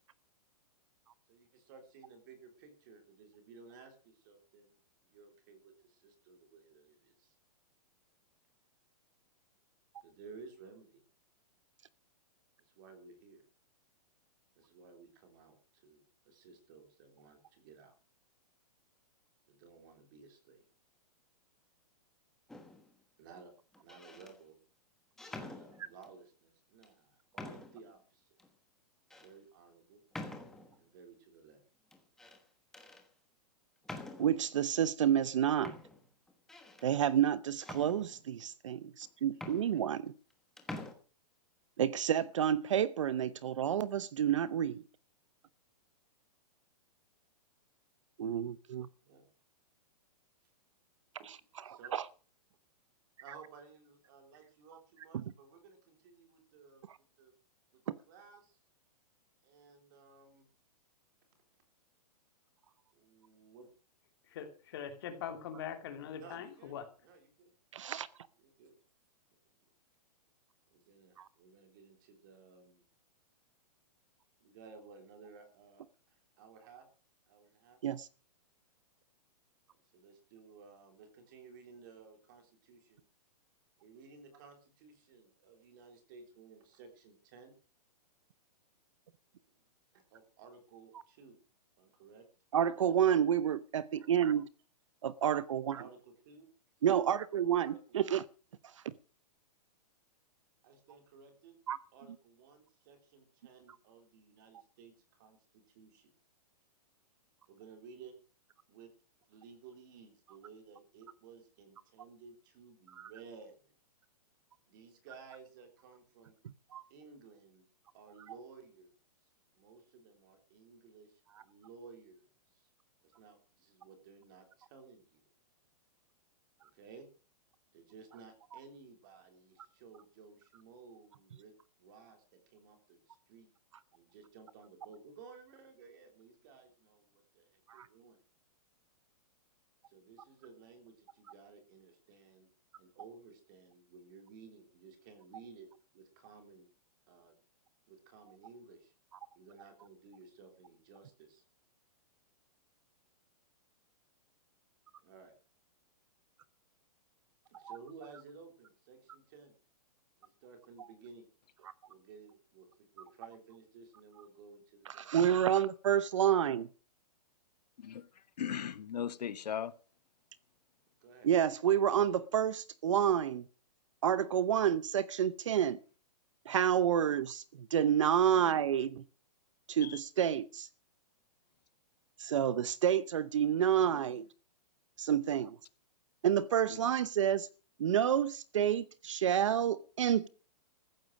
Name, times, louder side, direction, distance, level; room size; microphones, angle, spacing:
voice 1, 1.3-4.8 5.0-7.4 10.0-11.0 12.6-13.4 14.6-17.9 19.5-20.6 23.2-23.5 23.8-24.6 25.3-28.3 29.2-30.0 30.8-31.6 39.3-39.4 49.0-49.3 51.2-51.3 51.6-52.0 53.2-56.8 57.2-57.3 57.7-58.6 59.4-60.5 62.9-63.7 66.2-66.8 67.0-67.5 68.4-68.7 70.7-72.9 74.4-76.9 77.3-77.8 79.9-83.0 83.8-87.5 89.9-91.4 91.8-92.3 92.7-92.9 93.9-94.3 95.8-96.5 97.4-98.2 100.6-101.5 101.9-106.1 107.5-108.1 108.7-108.9 109.3-113.6 114.7-116.3 116.9-117.6 117.9-118.9 119.5-122.3 122.5-122.7 123.0-125.2 126.6-127.1 127.7-131.5 131.8-133.5 133.9-138.2 139.9-142.5 142.8-145.7 145.9-146.7 147.1-147.3 147.9-148.9 149.4-151.4 155.0-155.3 157.5-159.5 160.2-161.3 161.9-162.7 162.9-165.1 171.0-171.3, right 5 dB, 30° right, 3.4 m, -56 dB
sound 1, 22.5-22.9 23.7-24.3 25.2-26.2 26.8-26.9 27.4-27.9 28.4-28.5 29.1-29.3 30.1-30.8 31.9-32.4 32.7-33.0 33.8-34.5 35.3-35.4 35.6-36.9 37.6-38.5 39.0-39.1 39.3-40.3 40.6-40.9, left 2 dB, ahead, 1.3 m, -47 dB
voice 2, 34.2-35.7 36.8-40.1 41.8-44.8 48.2-48.9 51.9-52.1 55.1-55.2 57.9-58.0 67.7-68.1 71.2-71.3 77.8-78.1 92.5-94.4 95.0-95.8 96.8-98.2 98.8-98.9 101.7-101.8 113.0-113.1 116.7-116.8 137.7-137.9 157.6-157.8 165.0-166.7 171.2-173.4 174.0-175.8 176.5-179.0 179.7-180.7 182.2-184.3 185.0-185.6 186.2-187.5 187.8-190.3, right 9 dB, 50° right, 0.7 m, -29 dB
voice 3, 64.3-66.8, left 8 dB, 35° left, 2.9 m, -42 dB
voice 4, 167.8-169.7 178.3-178.6 179.8-180.0 183.7-184.0 186.7-186.9, left 9 dB, 85° left, 1.3 m, -39 dB
15.0 x 12.0 x 6.4 m
hypercardioid pair, 180°, 21 cm